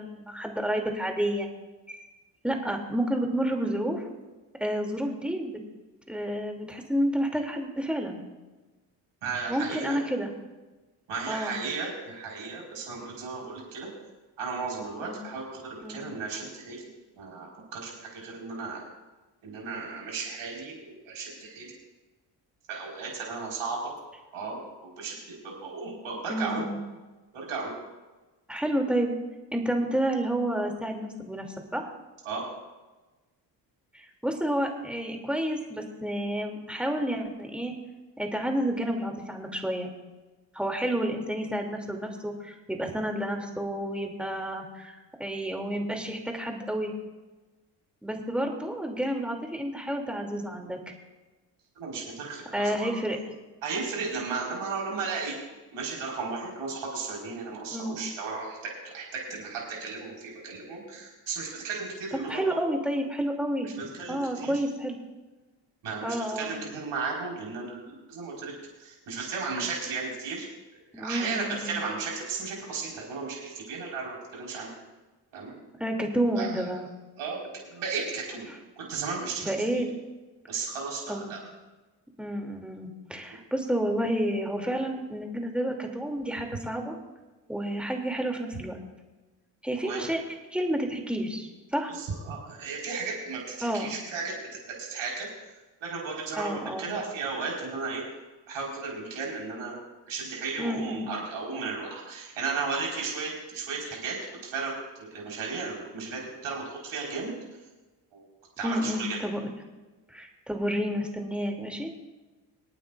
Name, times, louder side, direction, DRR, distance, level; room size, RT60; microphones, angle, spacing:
voice 1, 0.0-1.5 1.9-2.1 2.4-4.1 4.6-5.6 6.1-8.2 9.5-10.3 11.3-11.6 15.0-15.2 15.8-16.0 26.3-26.8 28.5-29.1 29.5-31.9 33.9-37.7 38.2-39.9 40.5-44.9 45.2-46.9 48.0-50.8 52.5-53.2 57.7-58.0 62.1-63.7 64.1-65.0 66.0-66.5 70.9-71.8 75.8-76.9 78.5-78.6 79.4-79.9 81.1-81.3 82.2-87.0 87.5-88.8 89.6-90.2 90.5-91.9 93.6-93.9 96.4-97.0 100.6-101.1 108.6-109.4 110.1-111.9, right 1 dB, ahead, 1 dB, 2.9 m, -30 dB
voice 2, 9.2-10.0 11.1-13.9 14.4-16.9 17.2-18.8 19.4-21.7 22.7-23.9 24.3-26.6 27.3-27.7 32.2-32.4 51.8-52.9 53.6-55.4 55.7-62.6 63.6-64.5 65.8-68.5 68.8-70.5 71.0-74.7 75.3-75.5 76.4-76.7 77.2-78.5 78.8-79.8 80.5-81.4 89.8-90.1 91.9-94.3 94.6-95.3 95.8-98.0 98.5-99.8 100.1-104.2 104.4-104.7 105.0-107.3 108.1-108.2 108.6-109.2, right 4 dB, 75° right, -2 dB, 4.9 m, -35 dB
26.5 x 9.2 x 2.6 m, 1.2 s
hypercardioid pair, 50°, 49 cm